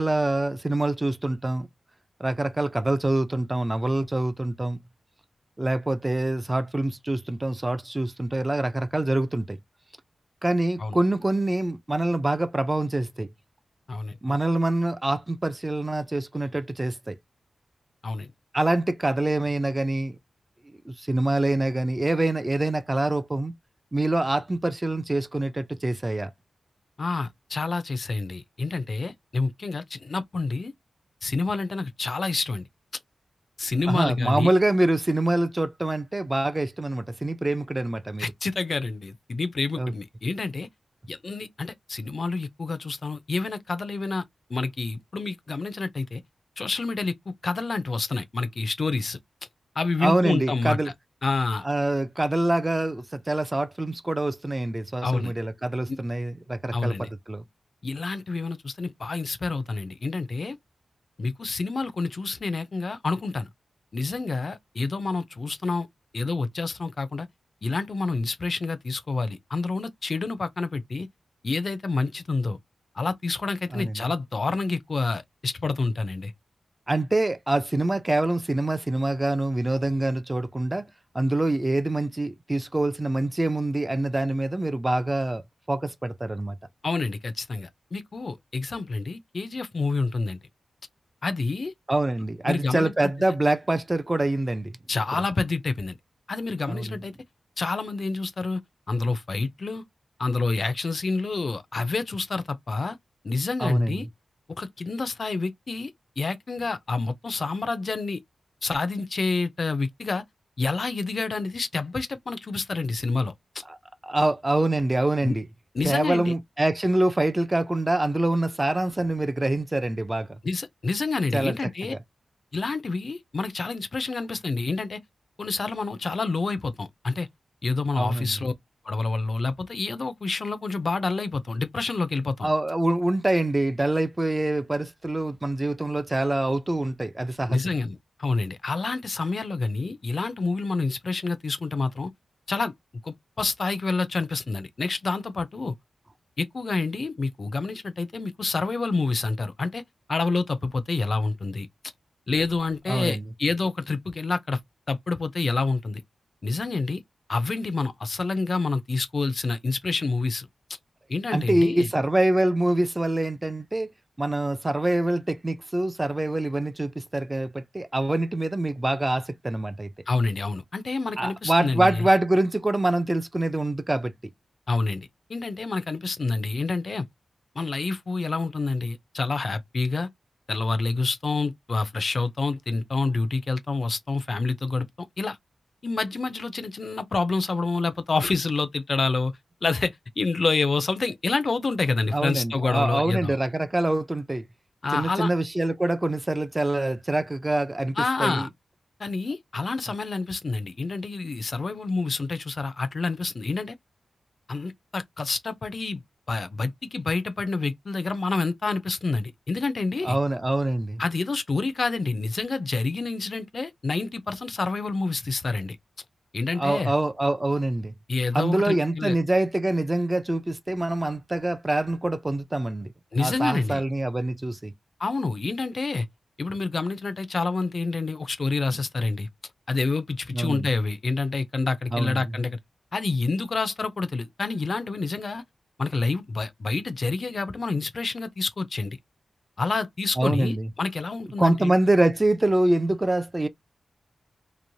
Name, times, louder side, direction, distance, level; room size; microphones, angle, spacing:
voice 1, 0.0-1.7 2.2-4.8 5.6-9.6 10.4-13.3 14.2-17.2 18.5-20.2 20.9-23.5 23.9-26.3 33.9-38.3 39.8-39.9 50.0-50.9 51.6-57.4 73.7-74.0 76.9-80.9 81.1-86.6 91.9-94.7 95.1-95.2 96.7-96.8 103.6-104.0 114.0-115.5 115.8-120.4 121.3-121.5 128.0-128.3 132.4-137.7 152.9-153.3 161.3-163.9 164.2-169.9 171.2-174.1 192.1-194.4 194.9-198.5 210.0-211.0 216.6-217.9 218.3-222.9 223.2-224.7 230.3-230.7 231.9-232.2 240.2-240.7 241.4-243.5, right 2 dB, 15° right, 0.3 m, -25 dB
voice 2, 13.9-14.4 18.0-18.3 27.0-30.7 31.2-32.7 33.6-34.5 38.2-40.7 41.1-44.2 44.5-46.2 46.6-47.1 47.4-49.2 49.8-50.8 51.2-51.6 55.0-55.3 55.9-56.0 56.7-57.1 57.8-60.6 61.2-63.5 63.9-65.9 66.1-67.3 67.6-71.1 71.4-72.6 73.0-76.3 86.8-90.4 91.2-91.7 92.5-93.1 94.9-96.0 96.3-97.1 97.6-98.6 98.9-99.8 100.2-103.0 103.2-104.1 104.6-105.9 106.2-108.2 108.6-110.2 110.6-113.3 115.2-115.3 115.7-116.3 120.4-121.9 122.5-125.0 125.4-127.3 127.6-128.5 128.8-132.5 137.5-142.1 142.5-142.7 143.0-145.7 146.4-149.8 150.1-151.7 152.3-154.6 154.9-156.0 156.4-157.0 157.3-160.5 161.1-161.9 170.1-172.1 174.7-177.1 177.6-180.1 180.5-184.9 185.2-185.4 185.8-189.3 189.6-193.3 194.8-195.3 198.0-198.5 199.0-203.7 204.5-206.0 206.3-210.2 211.0-215.8 216.3-216.9 218.1-219.2 223.1-223.8 225.0-226.1 226.4-229.3 229.7-232.6 232.9-235.4 235.8-239.0 239.6-241.8, left 3 dB, 45° left, 0.4 m, -28 dB
3.0 x 2.0 x 2.6 m
wide cardioid pair, 165°, 0 cm